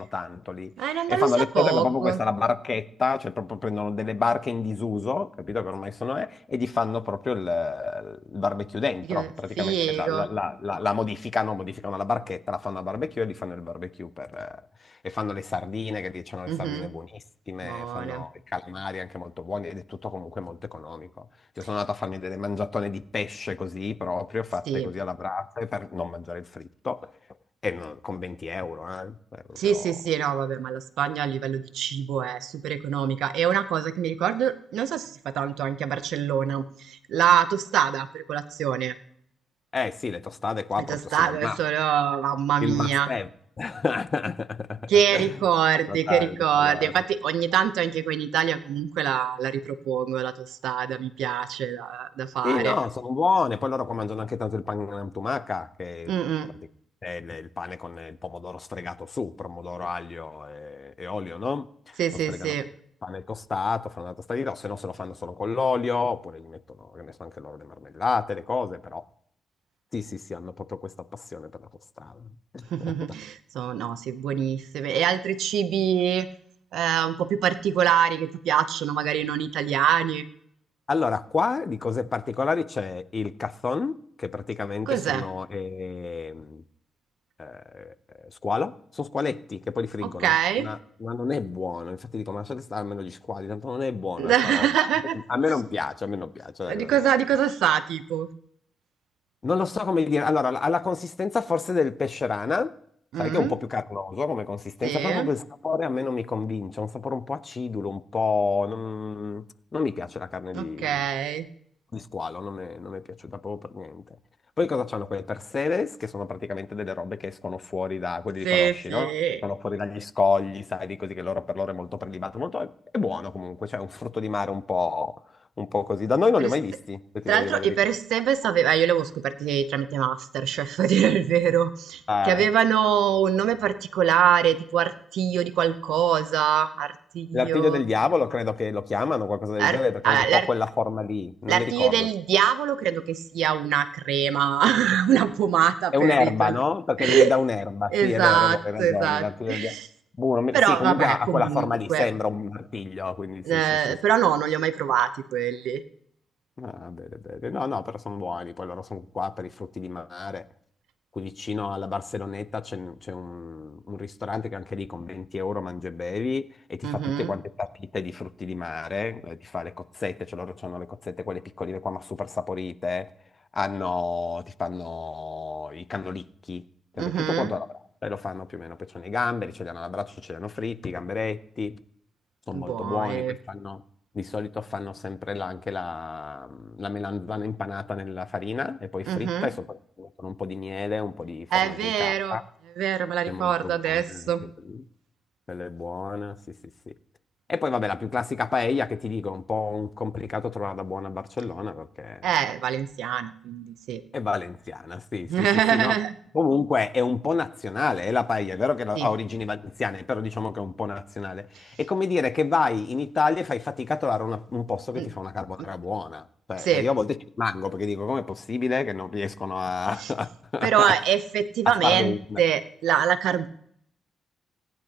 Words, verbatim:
tanto lì. Eh, non E fanno le cose, ma proprio questa è la barchetta, cioè proprio prendono delle barche in disuso, capito che ormai sono è, e gli fanno proprio il, il barbecue dentro, praticamente la, la- la- la- la modificano, modificano la barchetta, la fanno a barbecue e gli fanno il barbecue per, eh, e fanno le sardine, che hanno le sardine Mhm. buonissime, fanno i calamari anche molto buoni ed è tutto comunque molto economico. Io sono andato a farmi delle mangiatone di pesce così proprio, fatte Sì. così alla brace per non mangiare il fritto, e non- con venti euro, eh, è Sì, sì, proprio... sì, no, vabbè, ma la Spagna a livello di cibo è super economica. E una cosa che mi ricordo, non so se si fa tanto anche a Barcellona, la tostada per colazione. Eh sì, le tostate qua Le proprio sono il, tostate ma- sono, mamma il must mia. have. Che ricordi, che Totale, ricordi. totale. Infatti ogni tanto anche qua in Italia comunque la, la ripropongo, la tostada, mi piace da, da Sì, no, fare. sono buone. Poi loro qua mangiano anche tanto il pane in tumaca, che Mm-mm. praticamente è il, il pane con il pomodoro sfregato su, pomodoro, aglio e, e olio, no? Sì, Lo sì, sfregano con sì. il pane tostato, fanno la tostata, o se no se lo fanno solo con l'olio, oppure gli mettono, che ne so, anche loro le marmellate, le cose, però sì, sì, sì, hanno proprio questa passione per la tostata. Sono, no, sì, buonissime. E altri cibi eh, un po' più particolari che ti piacciono, magari non italiani? Allora, qua di cose particolari c'è il cazón, che praticamente Cos'è? sono ehm, eh, eh, squalo, sono squaletti che poi li Ok. friggono, ma, ma non è buono, infatti dico, ma lasciate stare almeno gli squali, tanto non è buona sta roba. A me non piace, a me non piace, Di la cosa, di cosa sa, tipo? non lo so come dire, allora ha la consistenza forse del pesce rana, sai che è un po' più Mm? carnoso come consistenza, però proprio il Sì? sapore a me non mi convince, è un sapore un po' acidulo, un po'... Non, non mi piace la carne Ok. di, di squalo, non mi non mi è piaciuta proprio per niente. Poi cosa c'hanno quelle perseves, che sono praticamente delle robe che escono fuori da, quelli li Sì, conosci, no? Escono sì. fuori dagli scogli, sai, di così che loro, per loro è molto prelibato, molto, è buono comunque, cioè è un frutto di mare un po', un po' così. Da noi non li ho mai Per- visti, se ti Tra devo dire l'altro, la i verità. Perseves aveva, io li avevo scoperti tramite Masterchef, a dire il vero, che Eh, avevano un nome particolare, tipo Artio di qualcosa, L'artiglio del Artio... diavolo credo che lo chiamano, qualcosa del genere, Ar- perché hanno allora, un po' l'ar- quella forma lì, non mi L'artiglio ricordo. del diavolo credo che sia una crema, una pomata È per i un'erba, toni. no? Perché viene da un'erba, sì, è vero, è vero, hai Esatto, ragione. esatto. L'artiglio del dia- Boh, non mi- Sì, Però comunque ha, vabbè, ha quella forma lì, comunque. sembra un martiglio, quindi sì, sì, sì, Eh, però sì. no, non li ho mai provati quelli. Ah, bene, bene. No, no, però sono buoni, poi loro sono qua per i frutti di mare. Qui vicino alla Barceloneta c'è c'è un, un ristorante che anche lì con venti euro mangi e bevi e ti fa tutte Mhm. quante papite di frutti di mare, eh, ti fa le cozzette, cioè loro hanno le cozzette quelle piccoline qua ma super saporite, hanno, ti fanno i cannolicchi, capito? Tutto quanto alla Mhm. braccia, e lo fanno più o meno, poi c'hanno i gamberi, ce li hanno alla braccia, ce li hanno fritti, i gamberetti, sono molto buoni, poi Buoni. fanno, di solito fanno sempre la- anche la, la melanzana impanata nella farina e poi fritta e Mhm. sopra ci mettono un po' di miele, un po' di È formaggio di vero, capra, è vero, me la che è ricordo molto buona anche adesso. lì. Quella è buona, sì sì sì. E poi vabbè, la più classica paella che ti dico è un po' un complicato trovarla buona a Barcellona perché È valenziana, quindi sì. è valenziana, sì sì sì sì, no. Comunque è un po' nazionale, è la paella, è vero che ha Sì. origini valenziane, però diciamo che è un po' nazionale. È come dire che vai in Italia e fai fatica a trovare una- un posto che ti fa una carbonara Mm. buona. Cioè, e io a Sì. volte ci rimango perché dico, com'è possibile che non riescono a, Però a farne una? effettivamente la, la carbonara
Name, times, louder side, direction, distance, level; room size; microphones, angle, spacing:
voice 1, 0.0-17.2 17.5-21.3 21.6-27.0 27.6-29.9 39.7-41.6 42.6-43.3 43.6-45.3 45.9-46.9 52.4-56.1 57.0-62.0 62.3-62.5 63.0-69.0 69.9-71.7 72.0-73.0 80.9-86.6 87.4-87.9 88.4-90.3 90.6-94.7 95.1-96.9 99.4-102.7 103.2-109.5 109.7-111.0 111.9-114.0 114.6-119.1 119.4-125.1 125.6-127.8 132.1-132.4 137.3-142.1 145.9-149.8 150.2-153.6 156.6-160.5 161.1-173.1 173.5-176.6 177.0-177.7 178.0-181.8 182.5-183.8 184.1-192.4 193.3-194.8 195.5-196.6 196.9-197.0 197.5-202.3 204.1-206.0 206.3-220.9 221.7-222.4, left 4 dB, 40° left, 0.6 m, -29 dB
voice 2, 0.8-2.2 9.1-9.3 9.6-10.3 16.5-16.9 17.6-18.2 24.7-24.9 29.6-38.9 40.8-43.1 44.9-52.7 56.1-56.5 62.0-62.7 72.7-76.3 76.7-80.2 84.9-85.2 90.2-90.7 94.2-95.2 96.7-98.3 103.1-103.5 104.8-105.3 110.5-111.5 118.4-119.4 126.4-126.5 127.3-137.8 139.6-139.8 140.0-140.5 141.5-146.6 147.0-147.3 147.9-149.9 150.5-152.1 153.5-155.8 166.8-167.3 177.0-177.5 182.5-183.4 189.1-189.5 191.5-192.4 192.8-194.4 202.2-204.0 205.3-206.1 209.0-209.1 215.0-215.1 216.6-216.9 220.0-220.1 220.6-223.5, right 9 dB, 90° right, 0.7 m, -24 dB
18.5 x 10.5 x 2.9 m
cardioid pair, 75°, 0 cm